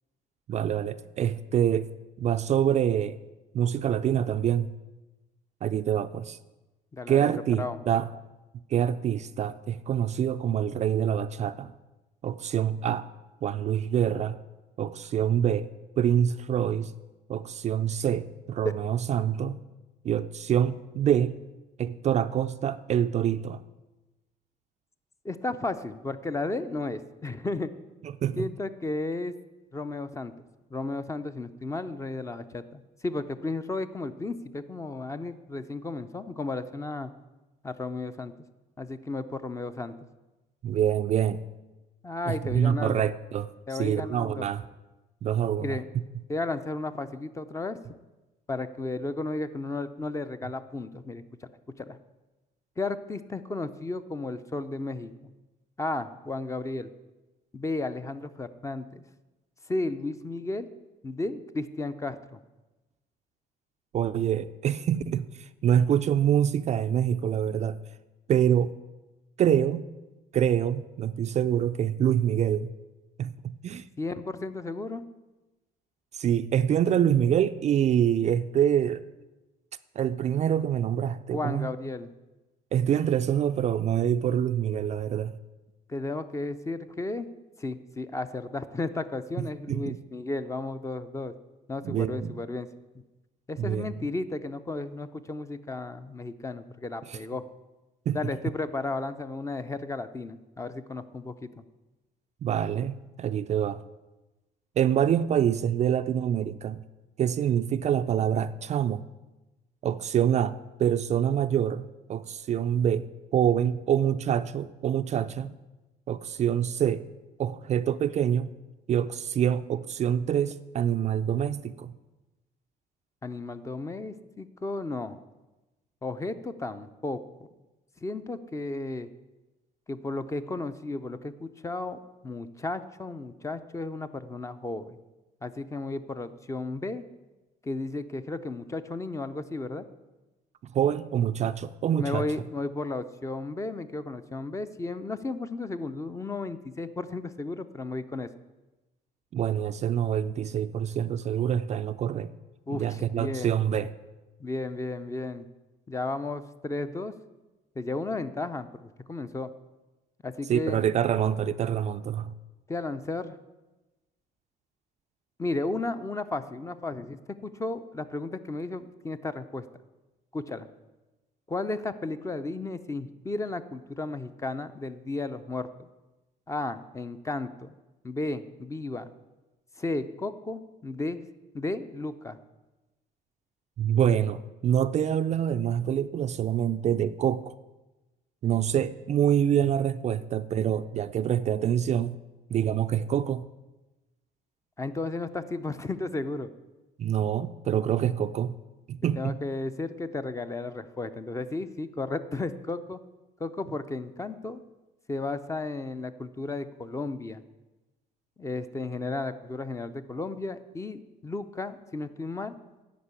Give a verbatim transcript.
Vale, vale. Este va sobre música latina también. Allí te va, pues. Dale, ¿Qué dale, preparado. artista, qué artista es conocido como el rey de la bachata? Opción A, Juan Luis Guerra. Opción B, Prince Royce. Opción C, Romeo Santos. Y opción D, Héctor Acosta, El Torito. Está fácil, porque la D no es. Siento que es Romeo Santos. Romeo Santos, si no estoy mal, rey de la bachata. Sí, porque Prince Roy es como el príncipe, es como alguien que recién comenzó en comparación a, a Romeo Santos. Así que me voy por Romeo Santos. Bien, bien. Ay, te Estás voy en lo ganando. correcto. Te voy Sí, dos a ganando. una. Dos a una. Mire, te voy a lanzar una facilita otra vez para que luego no diga que uno no, no le regala puntos. Mire, escúchala, escúchala. ¿Qué artista es conocido como el Sol de México? A. Juan Gabriel. B. Alejandro Fernández. C. Luis Miguel. D. Cristian Castro. Oye, no escucho música de México, la verdad, pero creo, creo, no estoy seguro que es Luis Miguel. ¿cien por ciento seguro? Sí, estoy entre Luis Miguel y este, el primero que me nombraste, Juan ¿cómo es? Gabriel. Estoy entre esos dos, pero me voy a ir por Luis Miguel, la verdad. Te tengo que decir que sí, sí, acertaste en esta ocasión, es Luis Miguel. Vamos, dos, dos. No, súper bien, Bien, súper bien. Esa es bien. mentirita que no, co- no escucho música mexicana porque la pegó. Dale, estoy preparado, lánzame una de jerga latina, a ver si conozco un poquito. Vale, allí te va. En varios países de Latinoamérica, ¿qué significa la palabra chamo? Opción A, persona mayor. Opción B, joven o muchacho o muchacha. Opción C, objeto pequeño. Y opción, opción tres, animal doméstico. Animal doméstico, no. Objeto tampoco. Siento que, que por lo que he conocido, por lo que he escuchado, muchacho, muchacho es una persona joven. Así que me voy por la opción B, que dice que creo que muchacho, niño, algo así, ¿verdad? Joven o muchacho o Me voy, muchacha. me voy por la opción B, me quedo con la opción B, cien no cien por ciento seguro, un noventa y seis por ciento seguro, pero me voy con eso. Bueno, ese noventa y seis por ciento seguro está en lo correcto, Uf, ya que es la opción bien, B. bien, bien, bien. Ya vamos tres dos. Te lleva una ventaja, porque usted comenzó. Así Sí, pero que ahorita remonto, ahorita remonto. te voy a lanzar. Mire, una, una fácil, una fácil. Si usted escuchó las preguntas que me hizo, tiene esta respuesta. Escúchala. ¿Cuál de estas películas de Disney se inspira en la cultura mexicana del Día de los Muertos? A. Encanto. B. Viva. C. Coco. D. D. Luca. Bueno, no te he hablado de más películas, solamente de Coco. No sé muy bien la respuesta, pero ya que presté atención, digamos que es Coco. Ah, entonces no estás cien por ciento seguro. No, pero creo que es Coco. Te tengo que decir que te regalé la respuesta. Entonces sí, sí, correcto, es Coco. Coco porque Encanto se basa en la cultura de Colombia. Este, en general, la cultura general de Colombia. Y Luca, si no estoy mal,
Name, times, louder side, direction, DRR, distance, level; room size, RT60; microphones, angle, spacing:
voice 1, 0.5-1.9 2.2-3.2 3.5-4.7 5.6-6.4 7.1-8.1 8.7-11.7 12.2-13.1 13.4-14.4 14.8-15.7 16.0-16.9 17.3-19.6 20.0-21.4 21.8-23.6 28.0-28.5 40.6-41.4 42.3-43.5 43.8-44.6 45.2-46.0 63.9-67.8 68.3-68.7 69.4-69.9 70.3-72.7 73.2-73.8 76.1-79.0 80.0-81.7 82.7-85.3 89.4-90.0 91.8-92.4 93.6-93.9 98.1-98.3 102.4-103.8 104.8-106.8 107.2-109.0 109.8-115.5 116.1-117.0 117.4-118.5 118.9-121.9 140.7-142.3 149.3-152.3 152.7-153.9 160.5-162.3 183.8-187.5 188.4-192.2 192.5-193.5 197.0-198.5 198.9-199.4, right 9 dB, 40° right, 12 dB, 0.4 m, -26 dB
voice 2, 6.9-7.3 7.6-7.8 25.2-27.7 28.4-29.3 29.7-30.3 30.7-37.1 37.6-38.3 38.8-39.9 42.0-43.0 43.7-44.5 45.6-45.8 46.3-47.8 48.5-51.5 51.8-52.0 52.8-55.1 55.8-56.9 57.5-59.0 59.7-60.7 61.0-62.4 74.0-75.0 81.3-82.1 85.9-87.3 87.6-91.3 91.7-92.7 93.5-97.4 98.1-101.6 123.2-125.2 126.0-127.2 128.0-129.1 129.9-132.0 132.2-135.0 135.4-137.0 137.6-139.8 142.0-148.3 152.7-153.5 154.4-155.5 155.9-157.1 157.8-159.5 160.2-160.8 162.7-163.4 165.4-169.7 170.3-170.7 171.5-175.9 176.5-177.7 178.0-179.1 179.8-181.2 181.5-182.4 194.8-196.5 199.2-203.0 203.4-204.6 205.1-207.4 208.4-212.6, left 2 dB, 20° left, 11 dB, 0.5 m, -34 dB
10.0 x 5.2 x 8.1 m, 1.1 s
cardioid pair, 110°, 17 cm